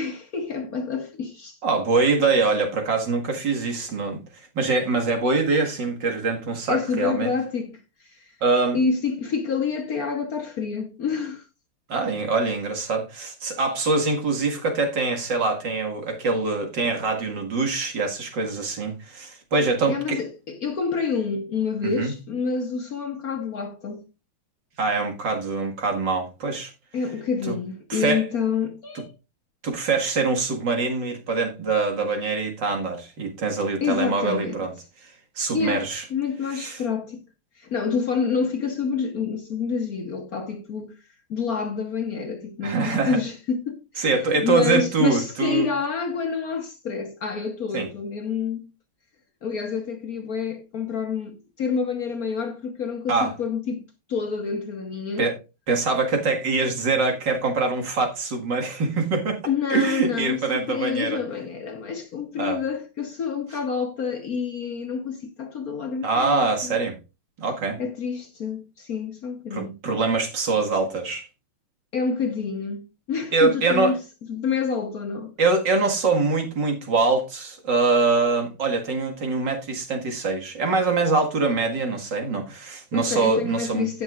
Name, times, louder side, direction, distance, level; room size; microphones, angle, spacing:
voice 1, 0.0-1.6 6.7-8.3 8.7-11.4 19.9-24.0 26.9-29.1 33.8-34.6 35.5-37.2 37.6-40.9 41.3-48.7 49.4-53.8 54.1-55.3 59.5-66.8 67.8-69.7 71.9-74.0 74.3-75.3 82.9-84.0, left 5 dB, 50° left, 1.3 m, -28 dB
voice 2, 1.6-7.3 8.4-8.8 11.9-20.2 21.8-22.1 24.8-26.7 27.5-27.6 27.9-28.3 29.6-34.7 35.4-36.1 36.5-36.8 42.6-43.2 44.0-45.7 47.7-47.9 53.1-53.3 55.2-55.4 55.7-59.4 59.7-61.2 62.4-62.6 66.0-67.0 67.4-67.8 69.5-71.3 73.3-73.9 75.4-83.9, right 3 dB, 60° right, 2.4 m, -24 dB
16.5 x 6.5 x 2.4 m
omnidirectional pair, 2.3 m